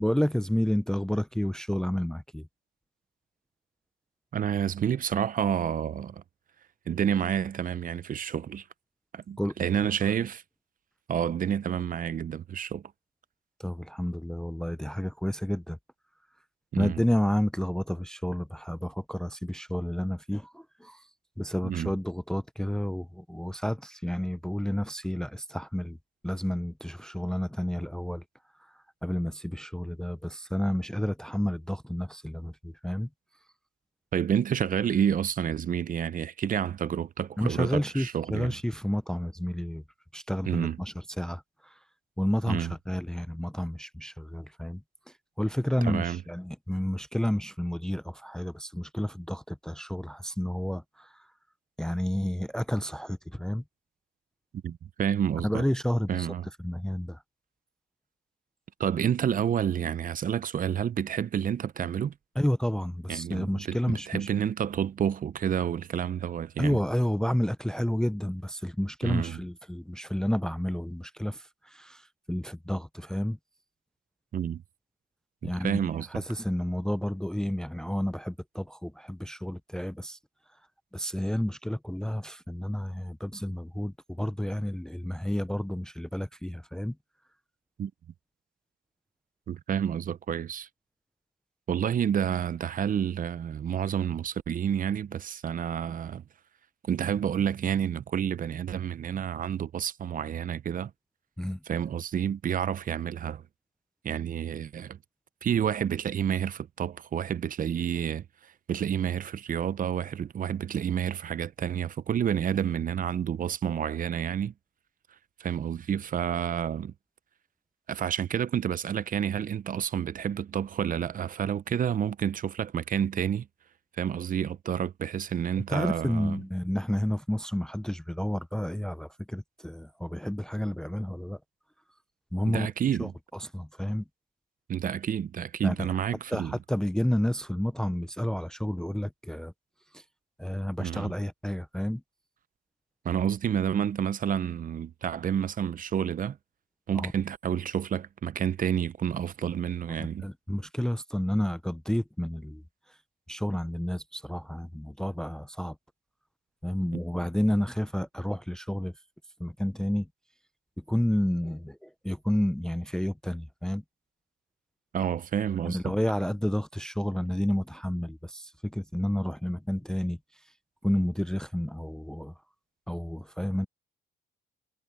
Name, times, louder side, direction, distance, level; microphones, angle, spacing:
voice 1, 0.0-2.5 9.4-9.5 9.8-9.9 13.6-15.8 16.8-21.0 21.4-26.0 26.2-28.2 29.0-33.1 37.4-39.8 40.1-41.7 42.2-44.8 45.4-51.1 51.8-53.6 55.4-56.3 56.6-57.2 62.4-64.3 66.6-73.4 75.4-75.8 76.1-80.2 80.9-87.0 101.4-101.6 125.7-131.4 132.3-132.7 133.0-133.1 133.4-134.0 135.6-135.9 136.3-139.5 139.9-140.0 140.4-142.0 146.9-147.1 150.0-152.6 153.3-155.8 156.6-158.9 159.4-160.1 160.9-163.8 165.6-170.2 170.8-172.3 172.9-173.7, equal, 5° left, 0.5 m, -30 dB
voice 2, 4.3-6.2 6.9-8.6 9.1-10.4 11.1-12.8 16.7-17.0 21.6-21.9 34.1-38.5 40.4-40.8 42.5-42.7 45.8-46.2 54.6-55.6 56.1-56.5 58.8-62.1 63.1-66.8 69.0-69.4 74.3-74.6 75.4-76.1 87.8-87.9 89.5-90.7 91.7-96.2 96.8-100.9 101.7-103.4 104.0-105.0 105.4-108.2 108.7-114.5 115.4-116.9 117.9-123.5 124.0-126.4 132.4-133.1 134.7-136.6 140.8-141.1 143.0-146.4 146.9-150.2 164.9-165.9, right 8 dB, 45° right, 0.6 m, -29 dB
cardioid pair, 90°, 20 cm